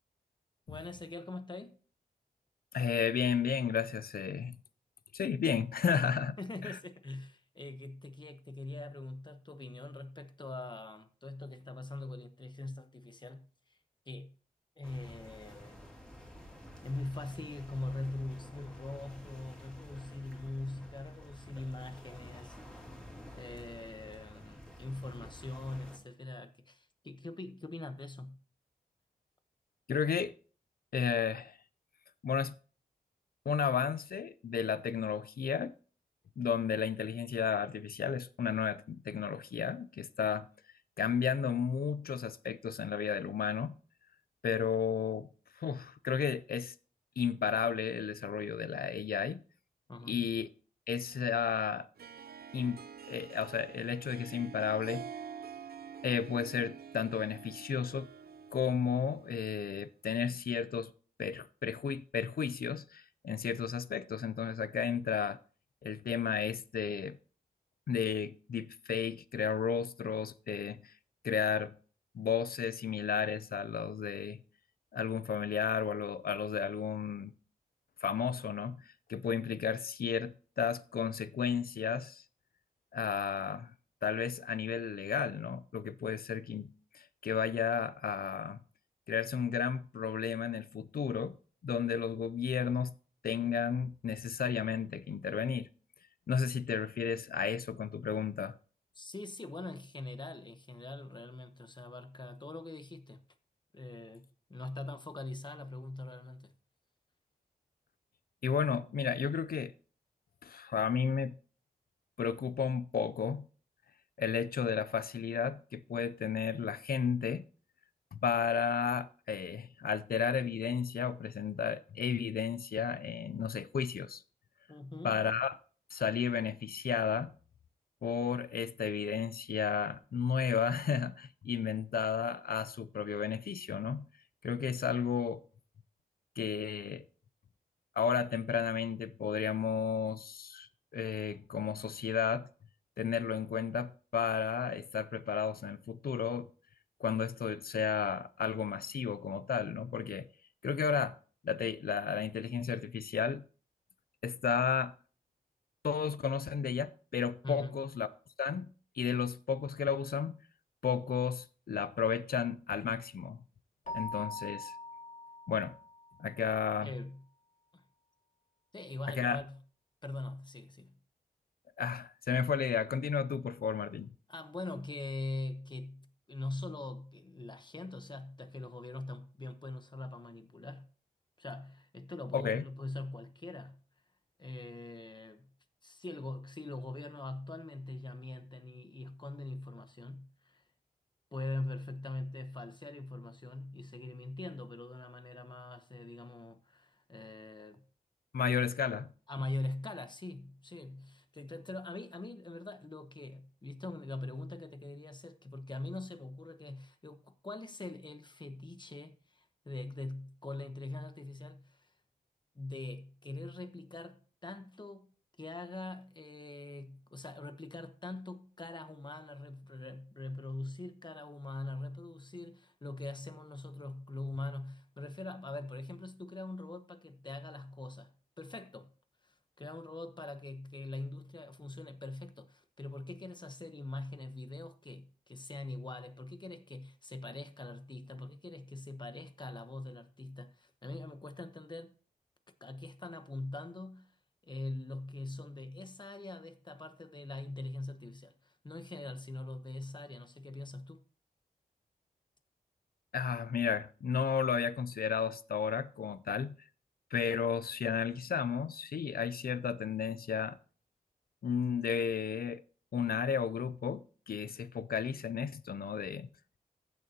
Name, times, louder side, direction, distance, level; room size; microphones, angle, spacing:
voice 1, 0.7-1.7 6.4-13.8 14.1-14.3 14.8-15.8 16.8-22.9 23.3-28.4 49.9-50.3 99.0-103.2 103.7-106.5 124.7-125.2 157.4-157.9 166.8-167.2 167.7-167.9 168.7-169.6 170.0-170.9 174.3-180.9 181.4-183.8 184.4-185.5 185.8-190.6 191.3-197.8 199.3-211.9 212.5-215.1 215.4-228.9 229.2-241.9 242.6-244.1 244.4-251.0, left 2 dB, 30° left, 1.0 m, -43 dB
voice 2, 2.7-4.6 5.1-6.4 6.6-6.8 29.9-30.3 30.9-31.6 32.2-32.5 33.5-35.7 36.4-40.5 41.0-43.7 44.4-45.3 45.5-46.7 47.2-49.4 50.1-50.5 50.9-51.9 52.5-55.1 56.0-58.1 58.5-60.9 61.2-65.4 65.8-67.2 67.9-70.9 71.2-71.7 72.1-74.4 74.9-77.3 78.0-82.2 82.9-83.7 84.0-88.6 89.1-91.3 91.6-92.9 93.2-95.7 96.3-98.6 108.4-109.7 110.4-111.4 112.2-113.5 114.2-117.4 118.2-124.2 125.0-125.6 125.9-127.3 128.0-134.1 134.4-135.4 136.4-137.0 138.0-142.5 143.0-146.5 147.0-150.3 150.6-151.1 151.4-153.5 154.2-154.9 155.8-158.1 158.4-158.7 159.0-160.4 160.8-163.4 163.9-164.8 165.5-165.7 166.2-166.9 169.2-169.4 171.8-174.1 182.3-182.6 198.3-199.1 253.1-256.6 257.1-260.6 261.4-262.6 262.9-266.3, left 7 dB, 75° left, 0.5 m, -33 dB
sound 1, 14.8-26.0, left 1 dB, 5° left, 2.6 m, -51 dB
Harp, 52.0-59.7, right 7 dB, 85° right, 0.5 m, -48 dB
Keyboard (musical), 163.9-166.3, left 3 dB, 55° left, 2.4 m, -43 dB
15.0 x 6.5 x 2.9 m
wide cardioid pair, 120°, 16 cm